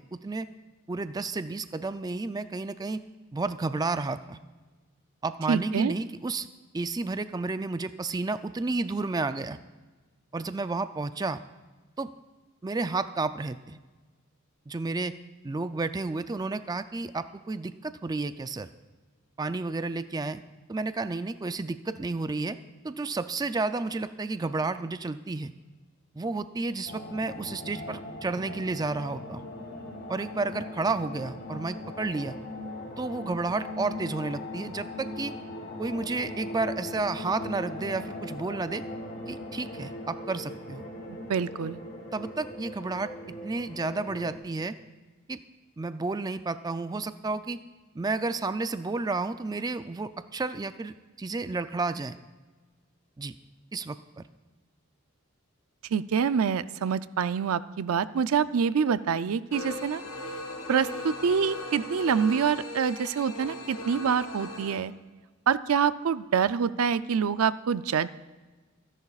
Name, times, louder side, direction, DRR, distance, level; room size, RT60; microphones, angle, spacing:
voice 1, 0.1-0.5 0.9-3.0 3.3-4.4 5.2-6.5 6.7-9.6 10.3-11.4 12.0-12.1 12.6-13.8 14.7-15.2 15.4-18.7 19.4-20.4 20.7-22.6 22.8-25.5 26.2-29.5 30.1-32.4 33.0-35.3 35.8-38.8 39.3-40.8 42.1-43.1 43.4-44.8 45.3-45.4 45.8-47.6 47.9-52.2 53.2-53.3 53.7-54.2, right 3 dB, 20° right, 11 dB, 0.4 m, -31 dB
voice 2, 5.5-5.9 41.1-41.8 55.9-60.0 60.7-64.9 65.5-68.1, right 7 dB, 85° right, 14 dB, 0.4 m, -26 dB
sound 1, 26.9-44.4, left 1 dB, 50° left, 2.6 m, -39 dB
sound 2, 59.5-64.8, left 2 dB, 75° left, 1.8 m, -38 dB
27.0 x 11.0 x 2.4 m, 1.3 s
head